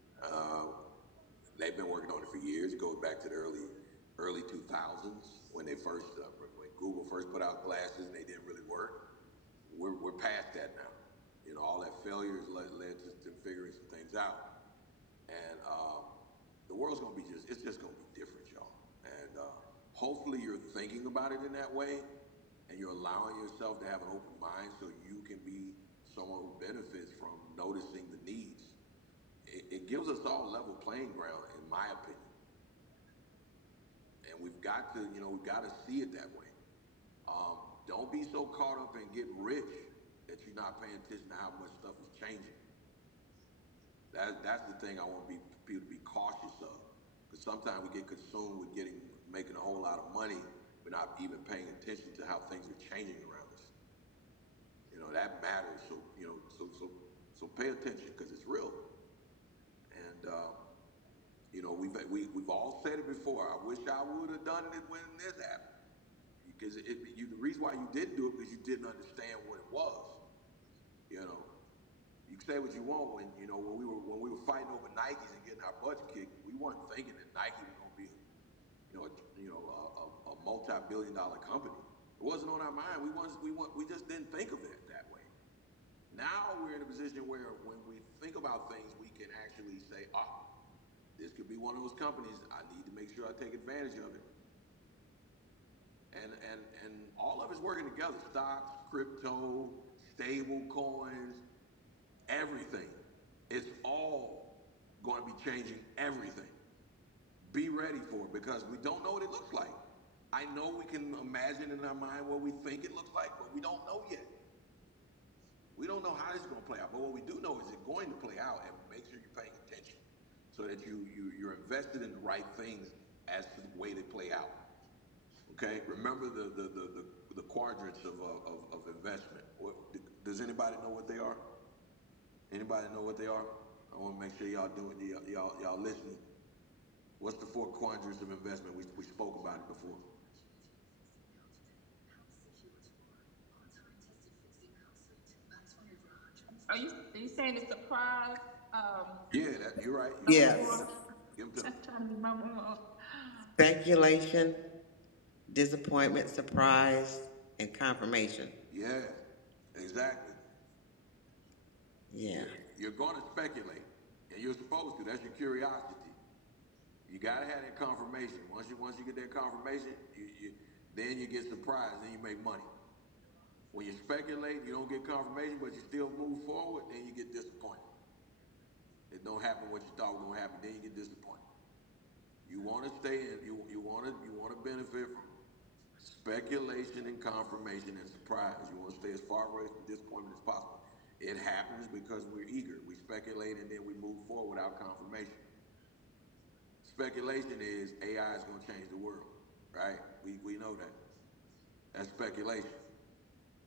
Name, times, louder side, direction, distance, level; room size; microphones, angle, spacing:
voice 1, 0.1-0.8 1.2-3.7 4.2-8.9 9.7-11.0 11.5-14.4 15.3-16.1 16.7-18.7 19.0-19.6 19.9-22.1 22.7-25.7 26.1-28.7 29.5-32.2 34.2-36.5 37.2-39.9 40.3-42.5 44.1-46.8 47.3-50.5 50.8-53.7 54.9-56.9 57.4-58.8 59.9-60.6 61.5-65.6 66.4-70.1 71.1-71.5 72.3-78.2 78.9-81.7 82.2-85.3 86.1-90.3 91.2-94.2 96.1-99.7 100.0-101.4 102.2-103.0 103.5-104.5 105.0-106.5 107.4-109.7 110.3-114.2 115.8-120.0 120.5-122.9 123.3-124.5 125.0-125.1 125.3-131.4 132.5-133.5 133.9-136.2 137.2-140.0 142.1-142.2 142.6-142.8 143.5-144.0 144.6-145.0 145.5-146.6 147.2-147.3 149.3-150.9 151.4-151.7 158.7-159.2 159.7-160.4 162.3-163.8 164.3-166.2 167.1-170.5 170.9-172.7 173.4-173.5 173.7-177.8 179.1-181.4 182.5-185.3 186.0-190.7 191.2-195.4 196.8-199.3 199.7-200.9 201.9-202.8, right 2 dB, 55° right, 1.9 m, -42 dB
voice 2, 146.7-148.4 148.7-149.2 150.2-150.8 151.6-153.5, right 3 dB, 85° right, 2.5 m, -38 dB
voice 3, 150.3-150.6 153.6-154.6 155.5-157.2 157.6-158.5 162.1-162.4, left 3 dB, 70° left, 1.4 m, -28 dB
28.5 x 21.5 x 8.6 m
head